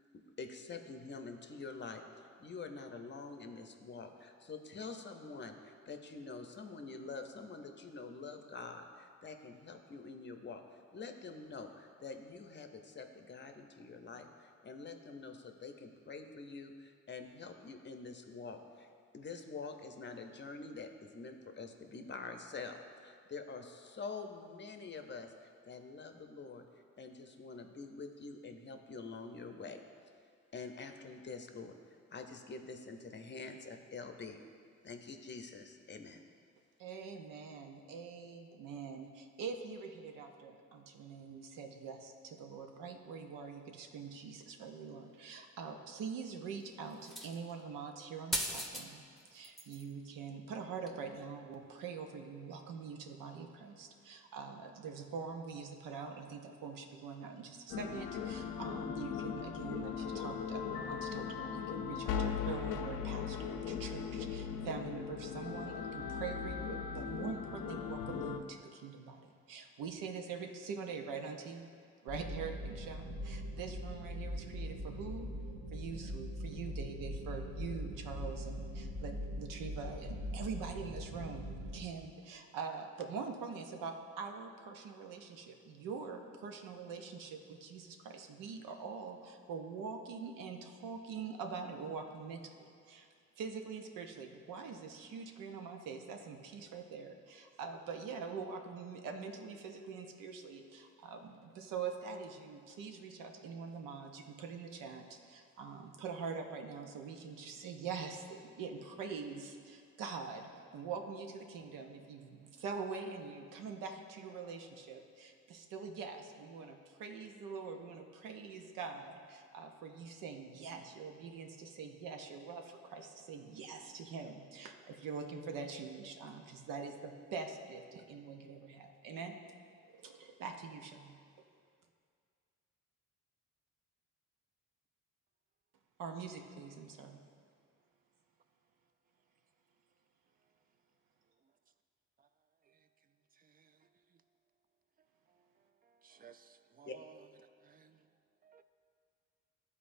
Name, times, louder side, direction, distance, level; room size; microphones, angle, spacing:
voice 1, 0.4-10.6 10.9-18.9 19.1-26.6 27.0-29.8 30.5-31.8 32.1-34.4 34.8-36.2 146.9-147.0, left 4 dB, 35° left, 0.6 m, -46 dB
voice 2, 36.8-49.0 49.3-71.7 72.0-75.3 75.7-93.1 93.4-129.4 130.0-131.2 136.0-137.2, right 5 dB, 85° right, 0.7 m, -44 dB
sound 1, 47.0-47.5 48.3-48.9 49.2-49.8 50.9-51.0, equal, ahead, 0.9 m, -38 dB
sound 2, 57.7-68.4, left 7 dB, 85° left, 0.5 m, -39 dB
sound 3, 72.1-81.8, equal, 50° right, 1.1 m, -42 dB
voice 3, 143.4-143.8 146.0-147.2 147.6-148.0 148.4-148.6, right 7 dB, 30° right, 0.4 m, -58 dB
12.0 x 4.1 x 2.6 m
cardioid pair, 70°, 32 cm